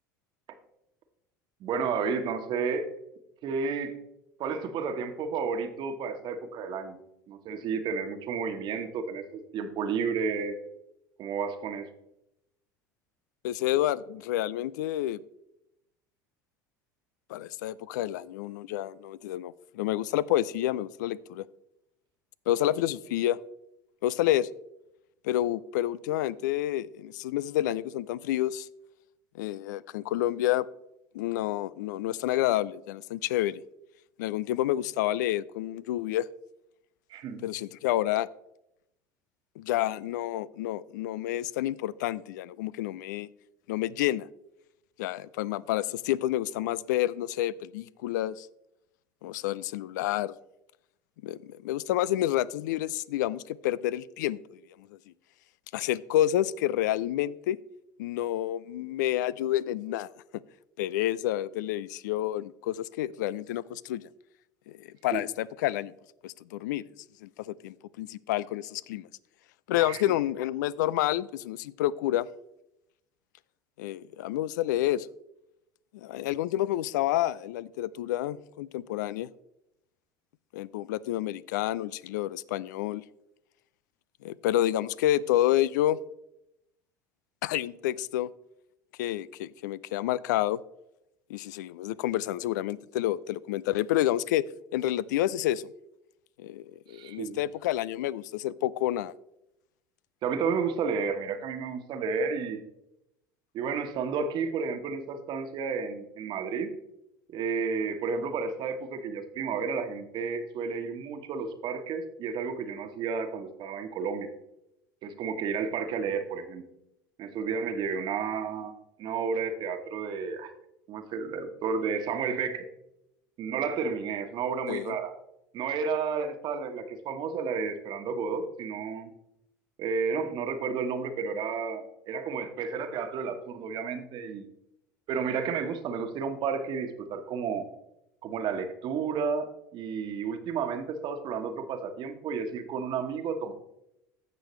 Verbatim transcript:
Bueno, David, no sé qué, ¿cuál es tu pasatiempo favorito para esta época del año? No sé si tenés mucho movimiento, tenés tiempo libre, ¿cómo vas con eso? Pues Eduard, realmente para esta época del año uno ya, no mentira, no. Pero me gusta la poesía, me gusta la lectura, me gusta la filosofía, me gusta leer. Pero, pero últimamente, en estos meses del año que son tan fríos, eh, acá en Colombia no, no, no es tan agradable, ya no es tan chévere. En algún tiempo me gustaba leer con lluvia, pero siento que ahora ya no, no, no me es tan importante, ya no como que no me, no me llena. Ya, para, para estos tiempos me gusta más ver, no sé, películas, me gusta ver el celular, me, me- me gusta más en mis ratos libres, digamos, que perder el tiempo, diríamos así. Hacer cosas que realmente no me ayuden en nada. Pereza, ver televisión, cosas que realmente no construyan. Eh, para esta época del año, por supuesto, dormir, ese es el pasatiempo principal con estos climas. Pero digamos que en un, en un mes normal, pues uno sí procura. Eh, a mí me gusta leer. En algún tiempo me gustaba la literatura contemporánea, el boom latinoamericano, el siglo de oro español, eh, pero digamos que de todo ello hay un texto que, que- que me queda marcado y si seguimos de conversando seguramente te lo, te lo comentaré, pero digamos que en relativas es eso. Eh, en esta Sí. época del año me gusta hacer poco o nada. Sí, a mí también me gusta leer, mira que a mí me gusta leer y, y bueno, estando aquí, por ejemplo, en esta estancia en, en Madrid, eh, por ejemplo, para esta época que ya es primavera, la gente suele ir mucho a los parques y es algo que yo no hacía cuando estaba en Colombia. Entonces, como que ir al parque a leer, por ejemplo. En estos días me llevé una, una obra de teatro de, ¿cómo es el autor? De Samuel Beckett. No la terminé, es una obra muy Sí. rara. No era esta, la, la que es famosa, la de Esperando a Godot, sino, eh, no, no recuerdo el nombre, pero era, era como después era teatro del absurdo, obviamente. Y, pero mira que me gusta, me gusta ir a un parque y disfrutar como, como la lectura. Y últimamente he estado explorando otro pasatiempo y es ir con un amigo a tomar.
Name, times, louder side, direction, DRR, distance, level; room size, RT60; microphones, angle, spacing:
voice 1, 1.6-2.9 3.4-4.0 4.4-7.0 7.3-10.5 11.2-11.9 37.1-37.4 65.1-65.2 69.8-70.0 96.9-97.4 100.2-102.6 103.5-106.7 107.3-114.3 115.0-116.6 117.2-118.7 119.0-120.5 120.9-122.6 123.4-125.1 125.5-129.1 129.8-134.5 135.1-137.7 138.2-143.5, right 5 dB, 50° right, 7 dB, 1.3 m, -32 dB
voice 2, 13.4-15.2 17.3-21.5 22.5-23.4 24.0-24.5 25.2-28.7 29.3-30.7 31.1-33.6 34.2-36.3 37.4-38.3 39.6-43.3 43.7-44.3 45.0-48.5 49.2-50.3 51.2-54.4 54.9-55.0 55.7-57.6 58.0-60.1 60.8-64.1 64.7-65.9 66.2-66.8 67.2-69.1 69.7-72.3 73.8-75.1 75.9-79.3 80.5-83.0 84.2-86.0 87.4-88.3 89.0-90.6 91.3-94.4 94.7-95.7 96.4-99.1 124.7-124.9, left 13 dB, 70° left, 21 dB, 0.4 m, -29 dB
15.5 x 6.3 x 3.2 m, 0.83 s
hypercardioid pair, 70°, 10 cm